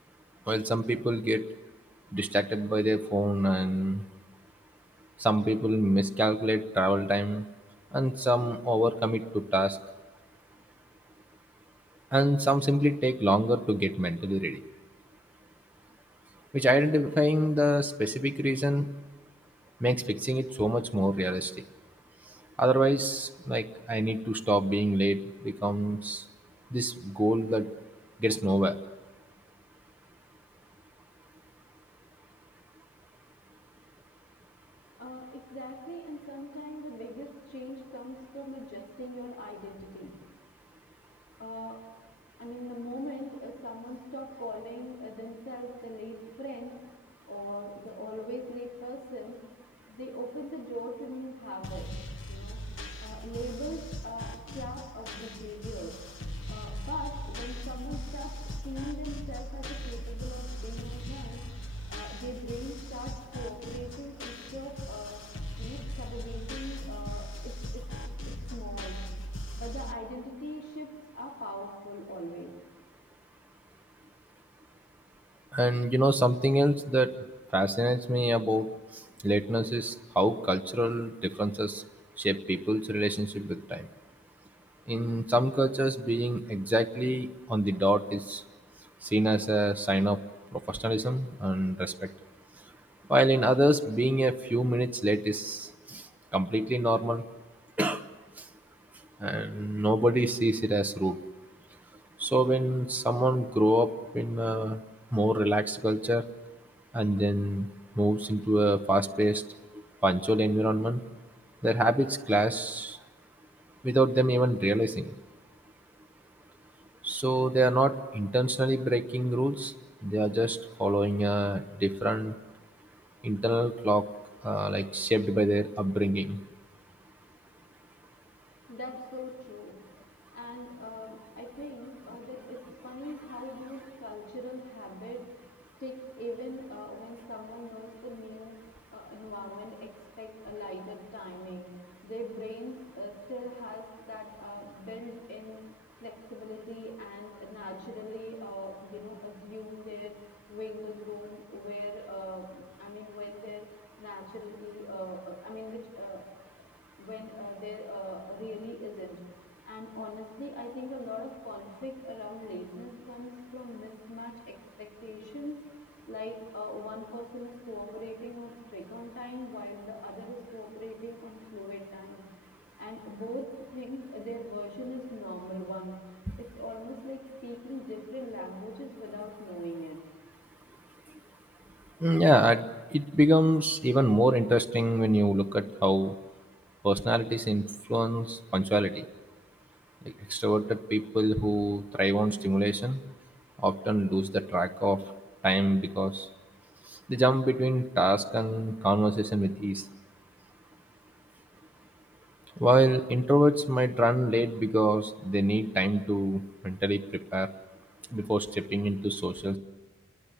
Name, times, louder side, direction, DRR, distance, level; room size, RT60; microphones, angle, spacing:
voice 1, 0.5-1.4 2.1-4.0 5.2-7.4 7.9-9.8 12.1-14.6 16.5-18.9 19.8-21.5 22.6-25.2 25.4-26.2 26.7-27.7 28.2-28.8 75.5-77.1 77.5-78.7 79.2-81.8 82.2-83.9 84.9-88.4 89.0-90.2 90.5-91.9 93.1-96.0 96.3-97.2 97.8-98.0 99.2-101.2 102.2-103.9 104.1-104.8 105.1-106.2 106.9-107.7 108.0-109.4 110.0-111.0 111.6-113.0 113.8-115.1 117.0-119.7 120.0-122.3 123.2-124.1 124.4-126.4 182.0-182.6 182.9-186.1 186.8-187.6 187.9-189.0 190.3-193.0 193.6-195.0 195.4-196.3 197.1-199.8 202.6-207.0 207.3-207.5 208.1-209.6, right 1 dB, 10° right, 4 dB, 0.9 m, -26 dB
voice 2, 35.0-40.2 41.4-41.8 42.4-46.7 47.3-49.4 49.9-51.9 52.3-52.6 53.0-56.0 56.5-58.4 58.6-61.4 61.9-65.2 65.6-69.0 69.6-72.5 128.7-129.8 130.3-135.2 135.8-138.6 138.9-145.6 146.0-150.2 150.5-153.6 154.0-156.2 157.0-159.2 159.7-165.6 166.1-172.3 172.8-176.0 176.4-180.0, left 1 dB, 55° left, -1 dB, 4.1 m, -41 dB
sound 1, 51.6-69.9, equal, 80° left, 1.5 m, -39 dB
29.5 x 21.0 x 8.5 m, 1.3 s
head